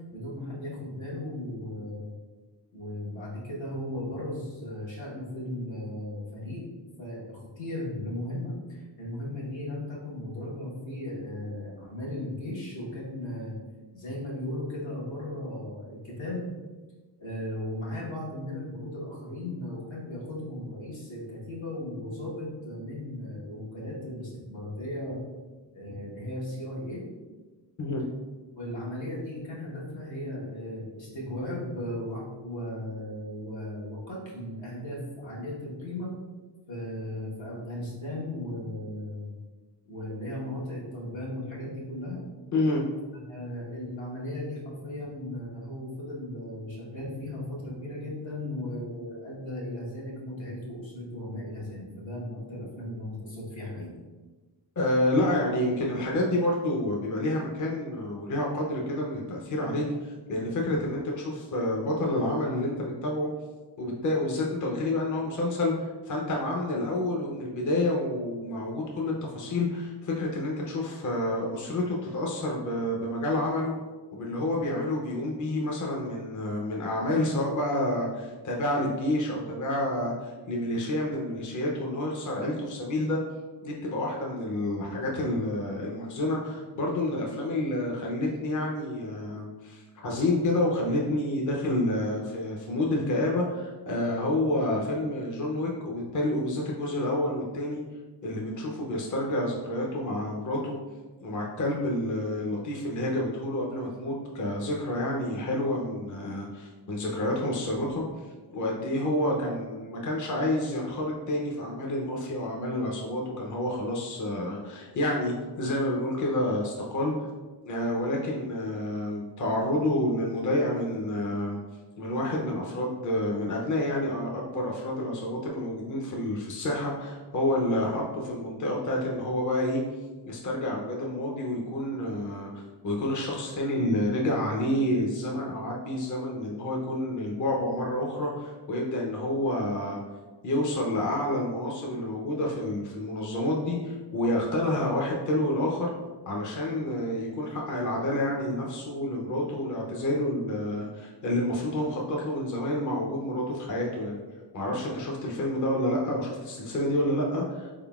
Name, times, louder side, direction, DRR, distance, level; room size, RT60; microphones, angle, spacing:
voice 1, 0.1-2.1 2.7-6.6 7.0-13.6 13.9-16.5 17.2-25.2 25.7-27.0 28.6-36.1 36.7-39.4 39.9-42.2 43.1-53.9, left 1 dB, 80° left, -6 dB, 1.4 m, -36 dB
voice 2, 42.5-42.8 54.8-63.3 63.8-73.7 74.1-83.2 83.6-97.8 98.2-100.8 101.2-108.0 108.5-117.3 117.6-121.6 122.0-129.8 130.3-140.0 140.4-145.9 146.3-154.2 154.5-157.7, left 1 dB, 45° left, -2 dB, 0.6 m, -29 dB
4.1 x 3.7 x 2.3 m, 1.3 s
wide cardioid pair, 90°, 45 cm